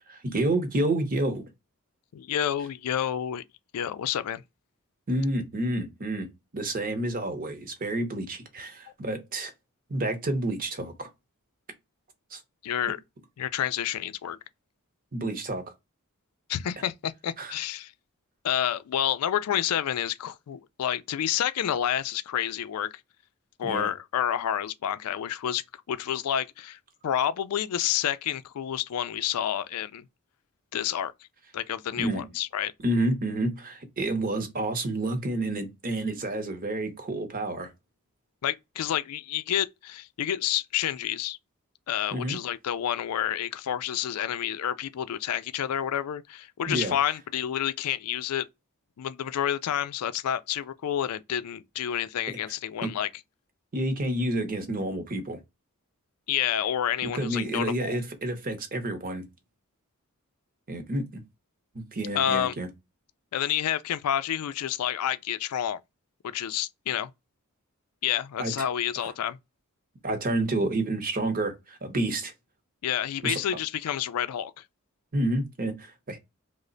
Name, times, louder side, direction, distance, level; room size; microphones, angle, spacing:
voice 1, 0.1-1.5 5.1-9.5 9.9-11.1 12.3-12.4 15.1-15.6 17.4-17.6 23.6-23.9 32.0-32.3 32.8-37.7 42.1-42.4 46.7-47.0 52.8-52.9 53.7-55.4 57.0-59.3 60.7-61.2 61.7-62.7 68.4-68.5 69.0-69.1 70.0-72.3 73.2-73.4 75.1-76.2, right 1 dB, 40° right, 0.7 m, -29 dB
voice 2, 2.1-3.4 3.7-4.4 12.6-13.0 13.4-14.4 16.5-17.9 18.4-22.9 23.6-25.6 25.9-30.0 30.7-31.1 31.5-32.7 38.4-41.4 41.9-48.5 49.0-53.1 56.3-58.0 62.1-62.5 63.3-65.8 66.2-67.1 68.0-69.4 72.8-74.5, left 10 dB, 85° left, 0.4 m, -29 dB
3.1 x 2.1 x 3.8 m
head